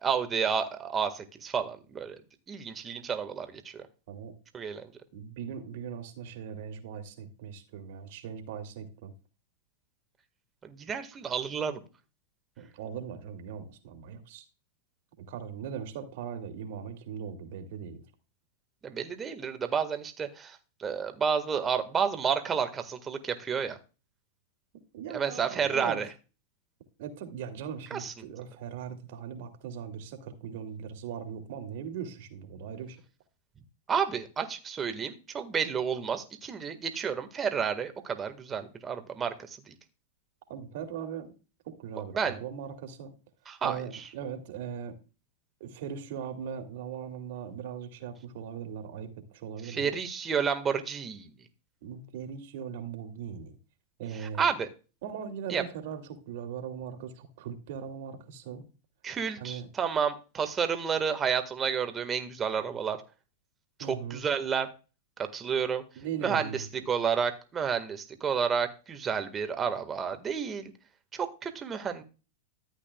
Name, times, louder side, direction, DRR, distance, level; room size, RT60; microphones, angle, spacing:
voice 1, 0.0-2.2 2.5-3.8 4.5-4.9 10.6-11.8 18.8-23.8 25.1-26.1 27.9-28.1 33.9-39.7 42.1-42.4 43.5-43.8 49.6-51.3 54.4-54.7 55.5-55.6 59.0-63.0 63.9-64.7 65.3-65.8 66.2-66.5 66.9-70.7 71.1-72.0, right 6 dB, 20° right, 8 dB, 1.6 m, -30 dB
voice 2, 5.1-9.1 12.6-14.5 15.2-18.0 24.9-26.0 27.0-33.0 40.5-41.3 41.6-43.2 43.6-45.0 45.6-49.9 51.8-53.6 54.0-54.5 55.0-58.6 59.4-59.7 63.8-64.2 66.0-66.9, right 7 dB, 65° right, 6 dB, 2.4 m, -39 dB
14.0 x 8.4 x 2.3 m, 0.33 s
hypercardioid pair, 120°, 0 cm